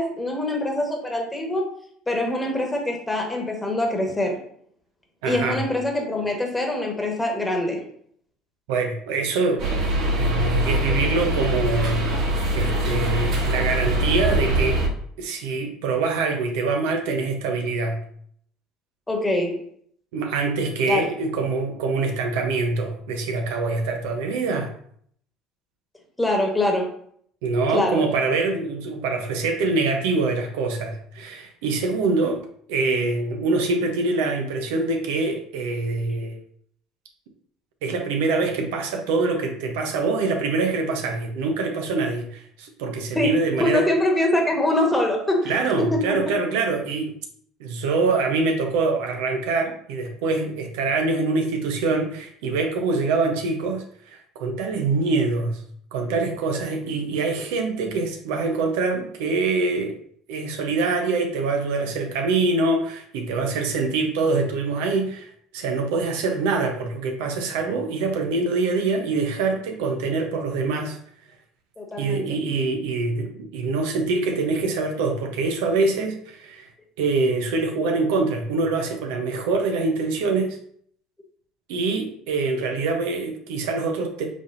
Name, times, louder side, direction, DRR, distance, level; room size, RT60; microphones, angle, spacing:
voice 1, 0.0-1.7 2.1-4.4 5.3-7.8 19.1-19.6 20.8-21.1 26.2-26.9 27.7-28.1 43.1-46.2 71.8-72.4, left 1 dB, 10° left, 1 dB, 1.3 m, -24 dB
voice 2, 5.2-5.6 8.7-9.6 10.0-12.1 12.5-14.8 15.2-18.0 20.1-24.7 27.4-32.4 32.7-36.4 37.8-43.8 45.4-47.1 47.6-55.6 55.9-60.0 60.3-65.3 65.5-71.0 72.0-76.7 77.0-80.6 81.7-84.3, right 3 dB, 80° right, 4 dB, 0.7 m, -24 dB
sound 1, 9.6-14.9, right 1 dB, 60° right, 1.0 m, -23 dB
5.0 x 3.5 x 2.6 m, 0.63 s
hypercardioid pair, 75°, 0 cm